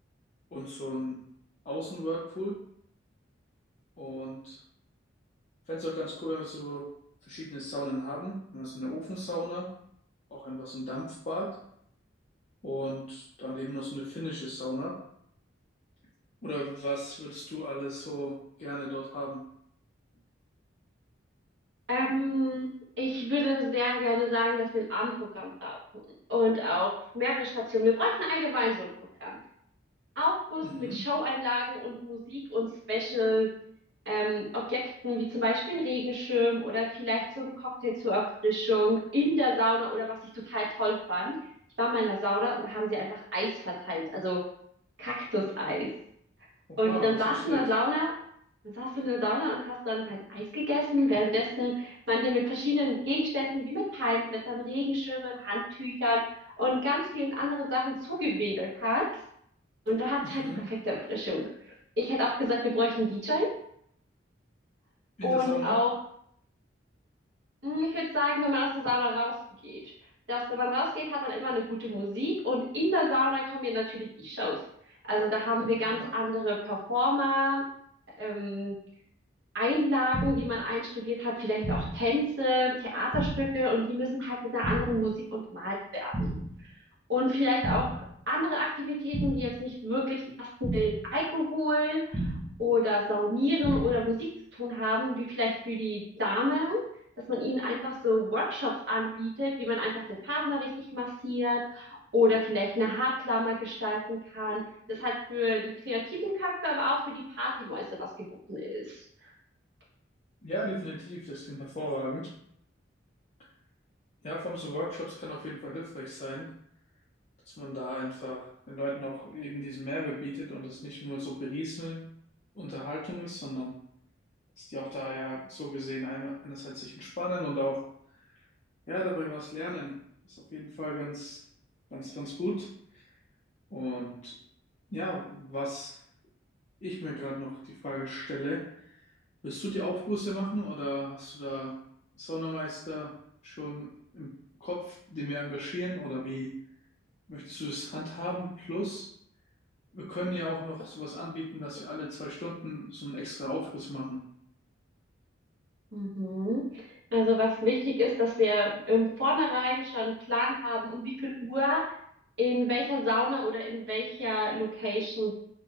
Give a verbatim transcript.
und so ein Außen-Workpool. Und ich fände es auch ganz cool, wenn wir so verschiedene Saunen haben. Wir haben so eine Ofensauna, auch einfach so ein Dampfbad und dann eben noch so eine finnische Sauna. Oder was würdest du alles so gerne dort haben? Ähm, ich würde sehr gerne sagen, dass wir ein Abendprogramm brauchen. Und auch mehrere Stationen. Wir bräuchten allgemein so ein Programm. Aufguss mit Mhm. Showeinlagen und Musik und Special ähm, Objekten, wie zum Beispiel ein Regenschirm oder vielleicht so ein Cocktail zur Erfrischung in der Sauna oder was ich total toll fand. Ich war mal in der Sauna und da haben sie einfach Eis verteilt, also Kaktuseis. Und Oha, dann das saßt du wusste in der ich. Sauna, dann saßt du in der Sauna und hast dann halt Eis gegessen, währenddessen man dir mit verschiedenen Gegenständen wie mit Palmblättern, Regenschirmen, Handtüchern und ganz vielen anderen Sachen zugewedelt hat. Und da hat es halt die Mhm. perfekte Erfrischung. Ich hätte auch gesagt, wir bräuchten einen D J In der und Sauna? auch, hm, ich würde sagen, wenn man aus der Sauna rausgeht, dass wenn man rausgeht, hat man immer eine gute Musik und in der Sauna kommen wir natürlich die Shows. Also da haben wir ganz Mhm. andere Performer, ähm, Einlagen, die man einstudiert hat, vielleicht auch Tänze, Theaterstücke und die müssen halt mit einer anderen Musik untermalt werden. Und vielleicht auch andere Aktivitäten, die jetzt nicht wirklich was mit Alkohol oder Saunieren oder Musik zu tun haben, wie vielleicht für die Damen, dass man ihnen einfach so Workshops anbietet, wie man einfach den Partner richtig massiert oder vielleicht eine Haarklammer gestalten kann. Das halt für die kreativen Köpfe, aber auch für die Partymäuse was geboten ist. Ja, definitiv, das klingt hervorragend. Ja, vor allem so Workshops kann auf jeden Fall hilfreich sein, dass man da einfach den Leuten auch eben diesen Mehrwert bietet und es nicht nur so berieseln Unterhaltung ist, sondern dass die auch da ja so gesehen eine- einerseits sich entspannen und auch ja, dabei was lernen. Ist auf jeden Fall ganz, ganz, ganz gut. Und ja, was ich mir gerade noch die Frage stelle, willst du die Aufgüsse machen oder hast du da Saunameister schon im Kopf, den wir engagieren oder wie möchtest du das handhaben? Plus, wir können ja auch noch sowas anbieten, dass wir alle zwei Stunden so einen extra Aufguss machen. Mhm. Also was wichtig ist, dass wir im Vornherein schon einen Plan haben, um wie viel Uhr in welcher Sauna oder in welcher Location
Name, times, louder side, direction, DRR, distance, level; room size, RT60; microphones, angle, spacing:
voice 1, 0.5-1.2 1.7-2.6 4.0-4.6 5.7-6.9 7.3-9.7 10.3-11.6 12.6-15.0 16.4-18.3 18.6-19.4 30.6-31.0 46.7-47.7 60.2-60.6 65.2-65.8 75.7-76.1 110.4-112.3 114.2-116.5 117.6-122.0 122.5-123.7 124.6-127.8 128.9-129.9 130.2-131.4 131.9-133.0 133.7-134.3 134.9-136.0 136.8-138.8 139.4-141.8 142.2-143.1 143.4-143.9 144.1-144.3 144.6-146.5 147.3-149.1 149.9-154.2, equal, 40° left, -6 dB, 0.5 m, -36 dB
voice 2, 21.9-22.7 23.0-25.8 26.3-28.9 29.2-29.3 30.2-33.5 34.1-41.4 41.8-44.4 45.0-46.0 46.8-48.1 48.6-56.2 56.6-59.1 59.9-61.5 62.0-63.6 65.2-65.9 67.6-69.4 69.6-69.8 70.3-74.6 75.1-77.6 78.2-78.7 79.5-86.4 87.1-92.3 92.6-96.8 97.3-101.8 102.1-108.1 108.5-109.0 155.9-161.9 162.4-165.3, left 1 dB, 65° right, -4 dB, 1.0 m, -29 dB
sound 1, 80.1-80.6 81.6-82.1 83.1-83.6 84.6-85.1 86.1-86.6 87.6-88.1 89.1-89.6 90.6-91.1 92.1-92.6 93.6-94.1, right 1 dB, 25° right, 0.6 m, -32 dB
3.2 x 2.5 x 2.4 m, 0.68 s
head